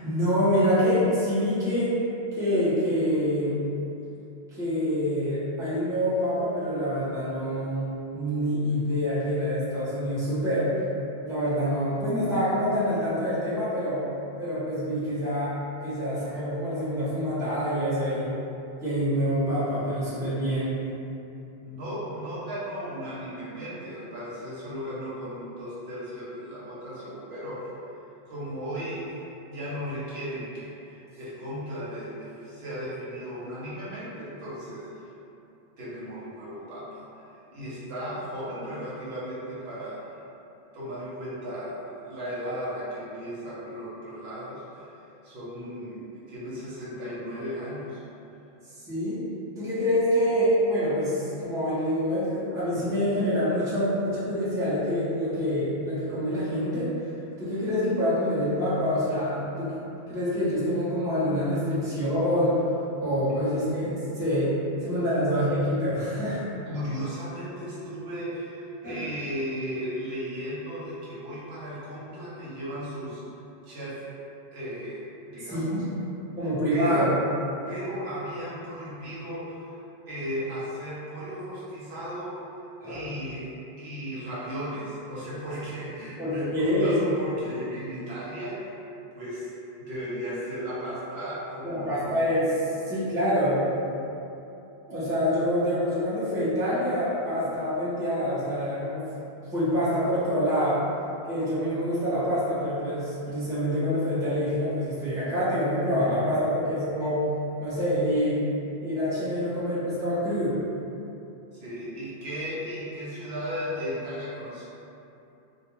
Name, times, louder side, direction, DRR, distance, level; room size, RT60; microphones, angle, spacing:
voice 1, 0.0-1.9 2.3-3.6 4.5-7.9 8.1-10.7 11.3-14.0 14.4-15.5 15.8-18.3 18.8-20.8 48.8-49.2 49.6-56.9 57.4-59.7 60.1-62.6 63.0-64.5 64.8-66.4 68.8-69.0 75.5-75.9 76.4-77.1 82.8-83.0 86.2-87.0 91.6-92.5 92.9-93.7 94.9-99.1 99.5-100.8 101.3-107.2 107.6-108.4 108.8-110.7, equal, 5° right, -12 dB, 0.6 m, -26 dB
voice 2, 21.6-27.7 28.3-34.9 35.8-40.2 40.7-48.0 66.7-73.2 73.6-74.0 74.5-75.9 76.7-77.1 77.7-82.4 82.8-83.5 83.8-92.2 111.5-114.6, equal, 75° right, -8 dB, 0.9 m, -36 dB
2.3 x 2.1 x 3.0 m, 2.8 s
omnidirectional pair, 1.1 m